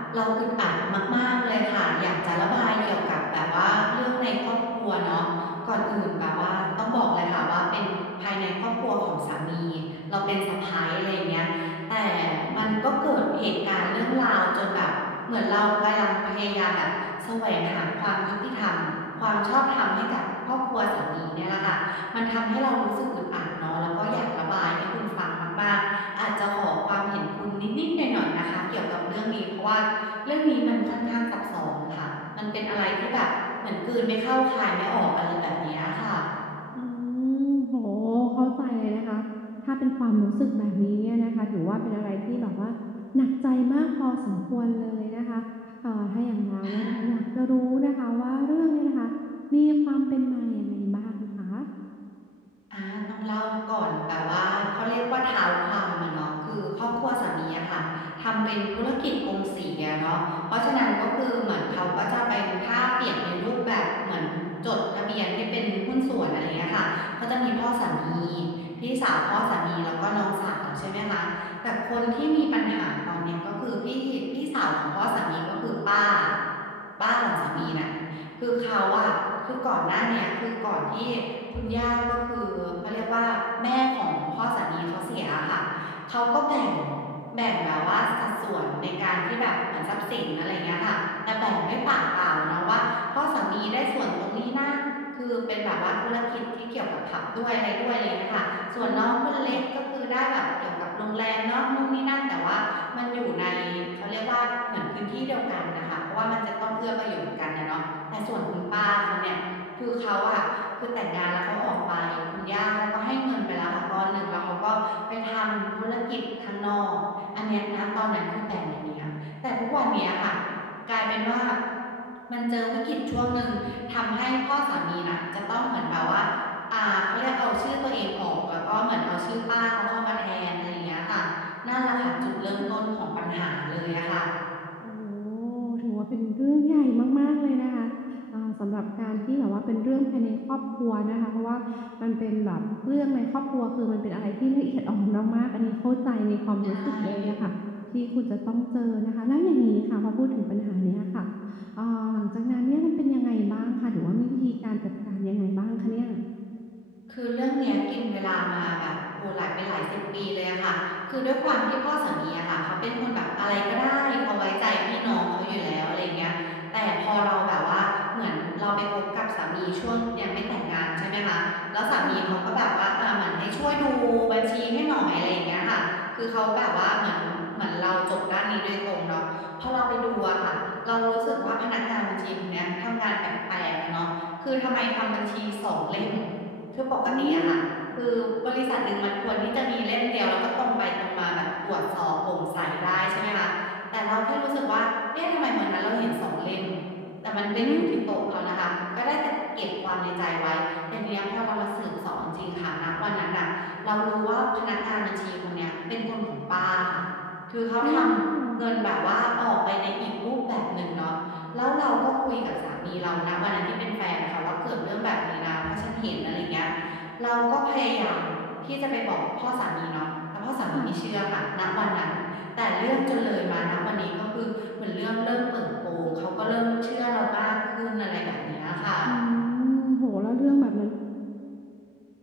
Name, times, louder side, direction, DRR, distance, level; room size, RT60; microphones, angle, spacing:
voice 1, 0.1-14.9 15.3-31.3 31.5-32.1 32.4-33.3 33.6-36.3 46.6-47.1 52.7-76.4 77.0-77.9 78.1-79.1 79.4-87.0 87.3-91.0 91.3-94.8 95.1-96.4 96.7-107.8 108.1-109.4 109.8-120.3 120.9-121.6 122.3-126.4 126.7-134.4 146.6-147.4 157.1-180.6 180.8-186.3 186.7-187.6 187.9-196.8 197.2-207.0 207.5-208.2 208.6-218.3 218.6-220.1 220.3-229.1, left 1 dB, 30° left, -4 dB, 2.8 m, -27 dB
voice 2, 36.7-39.2 39.6-42.7 43.1-45.4 45.8-49.1 49.5-51.7 77.6-77.8 98.8-99.6 131.8-132.8 134.8-137.9 138.3-146.8 147.0-147.5 147.9-151.3 151.5-154.8 155.0-156.2 172.0-172.3 187.1-187.6 197.6-198.1 207.8-208.6 220.7-221.0 229.0-230.9, equal, 10° left, 1 dB, 0.6 m, -26 dB
14.0 x 7.2 x 7.1 m, 2.7 s
head